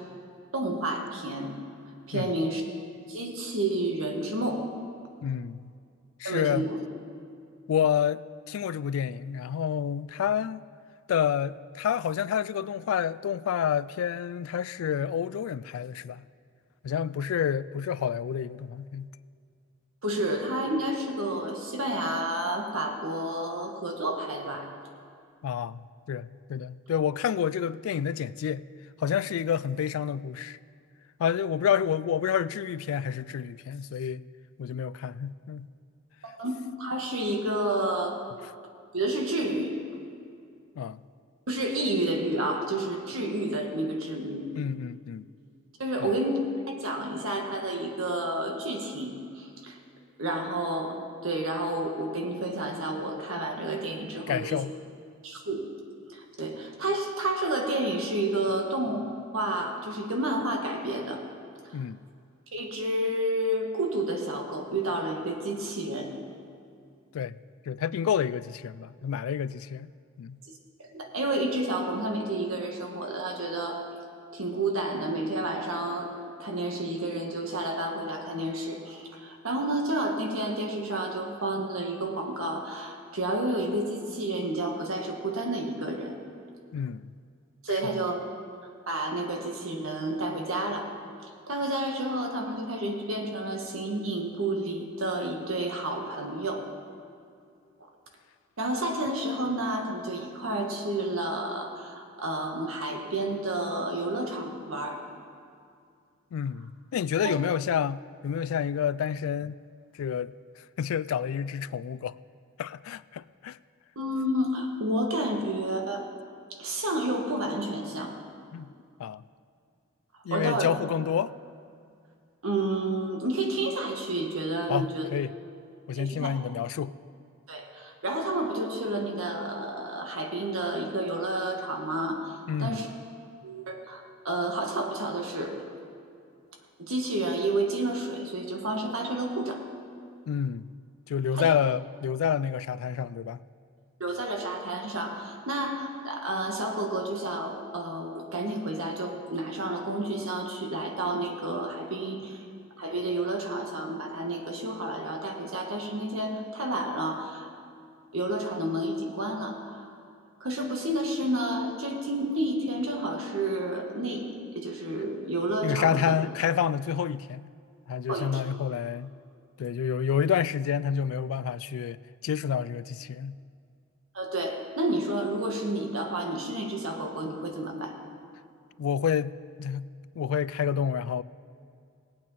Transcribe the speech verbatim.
动画片，片嗯名是《机器人之梦》，嗯，有没有听是过？我听过这部电影，然后它的它好像它的这个动画动画片，它是欧洲人拍的，是吧？好像不是不是好莱坞的一个动画片。不是，它应该是个西班牙、法国合作拍的吧？啊，是对的，对，我看过这个电影的简介，好像是一个很悲伤的故事啊，就我不知道是我我不知道是治愈片还是治愈片，所以我就没有看。嗯它是一个，觉得是治愈，啊不是抑郁的郁啊，就是治愈的那个治愈。嗯嗯嗯，就是我跟对，你大概讲一下它的一个剧情，然后对，然后我跟你分享一下我看完这个电影之后的一些感受。触。对，它是它这个电影是一个动画，就是一个漫画改编的，嗯是一只孤独的小狗遇到了一个机器人。对，就是他订购了一个机器人吧，他买了一个机器人。嗯因为一只小狗它每天一个人生活的，它觉得挺孤单的，每天晚上看电视，一个人就下了班回家看电视。然后呢，正好那天电视上就放了一个广告，只要拥有一个机器人，你将不再是孤单的一个人。嗯，所以他就好，把那个机器人带回家了。带回家了之后，他们就开始变成了形影不离的一对好朋友。然后夏天的时候呢，他们就一块儿去了，嗯，海边的游乐场玩儿。嗯，那你觉得有没有像有没有像一个单身这个就找了一只宠物狗？嗯，我感觉像又不完全像。啊，因为交互我待会儿，更多。嗯，你可以听下去，觉得你觉好，得可以，我先听完你的描述。对。然后他们不就去了那个海滨的一个游乐场吗？但是，嗯呃，好巧不巧的是，机器人因为进了水，所以就发生发生了故障。嗯，就留在了留在了那个沙滩上，对吧？留在了沙滩上。那呃，小狗狗就想呃赶紧回家，就拿上了工具箱去来到那个海滨海边的游乐场，想把它那个修好了，然后带回家。但是那天太晚了，游乐场的门已经关了。可是不幸的是呢，这今那一天正好是那也就是游乐那个沙场的滩开放的最后一天，它就相当于后来，对，就有有一段时间他就没有办法去接触到这个机器人。呃对。那你说如果是你的话，你是那只小狗狗，你会怎么办？我会我会开个洞，然后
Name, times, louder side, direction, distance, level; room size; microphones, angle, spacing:
voice 1, 0.5-1.5 2.1-2.6 3.1-4.6 6.2-6.8 20.0-24.6 36.2-38.2 38.9-39.7 41.5-44.4 45.8-49.8 50.2-54.6 55.2-55.6 56.1-59.1 59.3-61.2 61.6-61.8 62.5-66.1 70.5-70.6 70.9-73.8 74.3-76.1 76.4-86.1 87.6-88.2 88.9-90.9 91.5-96.6 98.6-105.0 107.2-107.4 113.9-116.0 116.6-118.1 120.3-120.6 122.4-125.1 125.9-126.4 127.5-132.9 133.4-135.6 136.8-139.6 141.3-141.5 144.0-152.4 152.8-157.5 158.1-159.9 160.4-166.0 168.1-168.4 174.1-177.9, right 1 dB, 90° right, 1.6 m, -30 dB
voice 2, 5.2-5.7 6.2-6.7 7.7-10.6 11.1-16.3 16.8-19.1 25.4-25.8 26.1-28.6 29.0-30.6 31.2-34.3 34.6-35.7 40.8-41.0 44.5-45.3 46.0-46.1 54.3-54.7 61.7-62.0 67.1-67.4 67.7-69.9 70.2-70.4 86.7-87.1 87.8-87.9 106.3-109.6 110.0-110.3 110.8-112.2 112.6-113.6 118.5-118.7 119.0-119.2 120.2-121.3 124.7-125.3 125.9-126.9 132.5-132.8 140.3-140.7 141.1-143.4 165.6-167.5 167.9-169.1 169.6-173.4 178.8-179.9 180.1-181.2, left 8 dB, 85° left, 0.3 m, -29 dB
18.5 x 8.6 x 4.1 m
head